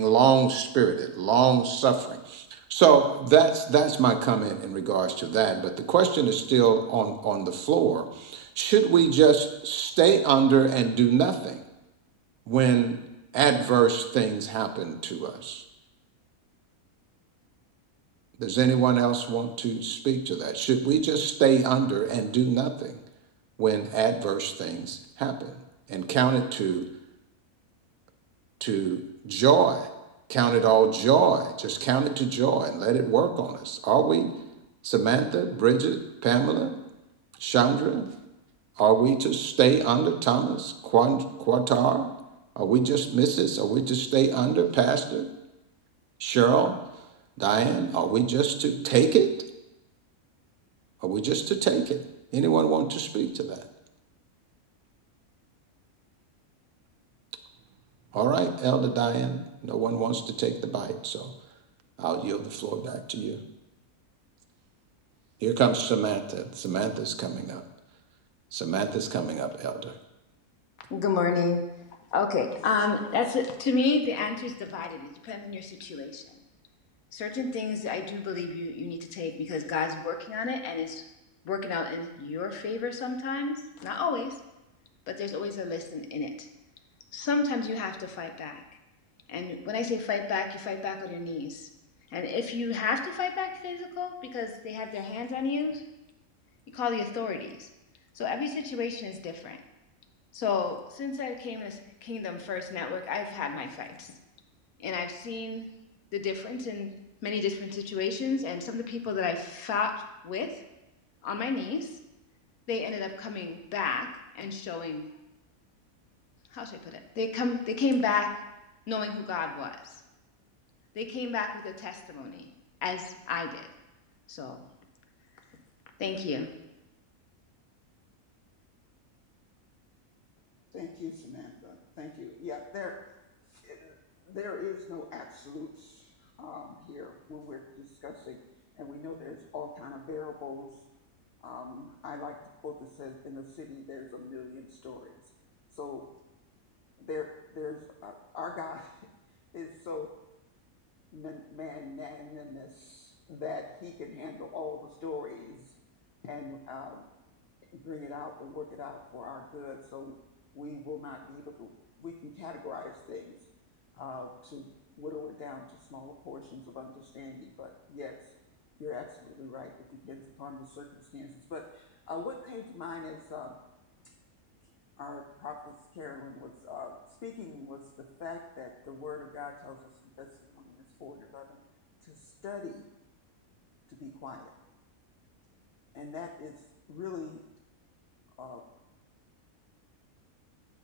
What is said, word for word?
long-spirited, long-suffering. So that's that's my comment in regards to that. But the question is still on, on the floor. Should we just stay under and do nothing when adverse things happen to us? Does anyone else want to speak to that? Should we just stay under and do nothing when adverse things happen and count it to, to joy? Count it all joy. Just count it to joy and let it work on us. Are we, Samantha, Bridget, Pamela, Chandra? Are we to stay under, Thomas, Quatar? Are we just Missus Are we to stay under, Pastor? Cheryl, Diane, are we just to take it? Are we just to take it? Anyone want to speak to that? All right, Elder Diane, no one wants to take the bite, so I'll yield the floor back to you. Here comes Samantha. Samantha's coming up. Samantha's coming up, Elder. Good morning. Okay, um, that's a, to me, the answer is divided. It depends on your situation. Certain things I do believe you, you need to take because God's working on it and it's working out in your favor sometimes. Not always, but there's always a lesson in it. Sometimes you have to fight back. And when I say fight back, you fight back on your knees. And if you have to fight back physical because they have their hands on you, you call the authorities. So every situation is different. So since I came to Kingdom First Network, I've had my fights. And I've seen the difference in many different situations, and some of the people that I fought with on my knees, they ended up coming back and showing, how should I put it? They come, they came back knowing who God was. They came back with a testimony, as I did. So, thank you. Thank you, Samantha. Thank you. Yeah, there, there is no absolutes um, here when we're discussing, and we know there's all kind of variables. Um, I like the quote that says, "In the city, there's a million stories." So there, there's uh, our God is so magnanimous that He can handle all the stories and uh, bring it out and work it out for our good. So we will not be able to. We can categorize things uh, to whittle it down to smaller portions of understanding. But yes, you're absolutely right. It depends upon the circumstances. But uh, what came to mind is uh, our prophetess Carolyn was uh, speaking was the fact that the Word of God tells us in Thessalonians four eleven to study to be quiet, and that is really uh,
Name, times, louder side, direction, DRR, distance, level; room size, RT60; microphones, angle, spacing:
voice 1, 0.0-2.2 2.7-8.1 8.6-11.6 12.5-13.0 13.3-15.6 18.4-22.9 23.6-25.5 25.9-26.8 28.6-29.7 30.3-34.3 34.8-36.8 37.4-38.1 38.8-42.1 42.6-45.3 46.2-46.8 47.4-49.3 51.0-51.9 52.3-53.6 58.1-61.3 62.0-63.4 65.4-67.6 68.5-69.9, right 8 dB, 80° right, 9 dB, 1.0 m, -24 dB
voice 2, 70.9-71.6 72.1-76.2 77.1-81.0 81.4-84.3 85.1-86.3 87.1-88.5 89.3-91.6 92.1-95.7 96.7-97.5 98.2-99.6 100.3-101.7 102.0-104.1 104.8-105.7 106.1-106.9 107.2-109.9 110.2-110.5 111.2-111.8 112.7-114.1 114.4-115.0 116.5-118.3 118.9-119.7 121.0-122.5 122.8-123.6 124.3-124.6 126.0-126.5, left 5 dB, 80° left, 6 dB, 1.1 m, -31 dB
voice 3, 130.7-132.9 133.6-134.0 134.2-136.1 136.4-138.4 138.8-140.8 141.4-142.4 142.6-145.1 145.7-146.0 147.0-148.9 149.5-150.1 151.1-155.6 156.2-157.0 157.7-160.2 160.5-161.7 162.0-163.4 163.9-164.7 165.0-168.2 168.8-173.5 175.0-177.0 177.2-181.6 182.0-182.8 183.9-184.5 185.9-186.6 186.9-187.4 188.4-188.6, left 4 dB, 60° left, 3 dB, 0.7 m, -42 dB
8.9 x 5.8 x 2.8 m, 0.96 s
omnidirectional pair, 1.5 m